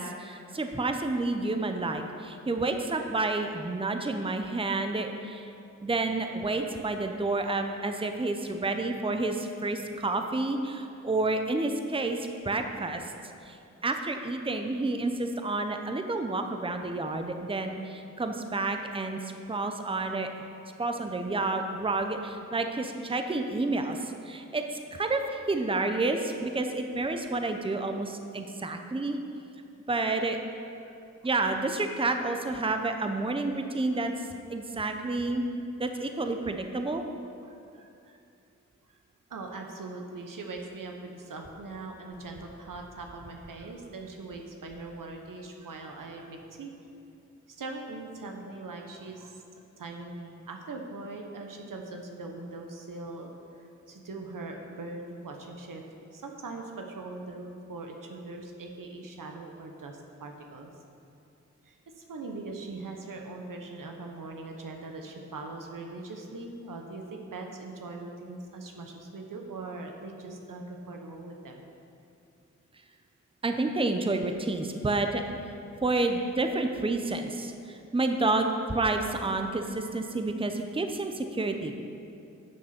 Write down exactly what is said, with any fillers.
surprisingly human-like. He wakes up by nudging my hand, then waits by the door um, as if he's ready for his first coffee, or in his case, breakfast. After eating, he insists on a little walk around the yard, then comes back and sprawls on sprawls on the rug like he's checking emails. It's kind of hilarious because it mirrors what I do almost exactly. But yeah, does your cat also have a morning routine that's exactly that's equally predictable? Oh, absolutely. She wakes me up with a soft meow and a gentle hot tap on my face. Then she waits by her water dish while I make tea, staring intently like she's timing me. Afterward, uh, she jumps onto the windowsill to do her bird watching shift, sometimes patrolling the roof for intruders, aka shadow or dust particles. It's funny because she has her own version of a morning agenda that she follows religiously. Uh, do you think pets enjoy routines as much as we do, or they just uh, comfortable with them? I think they enjoy routines, but for different reasons. My dog thrives on consistency because it gives him security,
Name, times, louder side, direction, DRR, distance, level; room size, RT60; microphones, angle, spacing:
voice 1, 0.0-5.5 5.8-12.2 12.4-13.0 13.8-19.2 19.5-20.3 20.8-24.0 24.3-24.6 24.9-25.2 25.5-29.2 29.9-30.4 31.2-34.1 34.5-35.4 35.8-37.1 73.4-75.2 75.8-77.5 77.9-81.7, right 2 dB, 15° right, 5 dB, 0.7 m, -29 dB
voice 2, 37.4-38.2 39.3-46.7 47.5-49.4 49.7-55.8 56.1-60.7 61.6-71.7, right 3 dB, 85° right, 2 dB, 1.1 m, -41 dB
10.0 x 6.4 x 5.9 m, 2.6 s
wide cardioid pair, 80°, 32 cm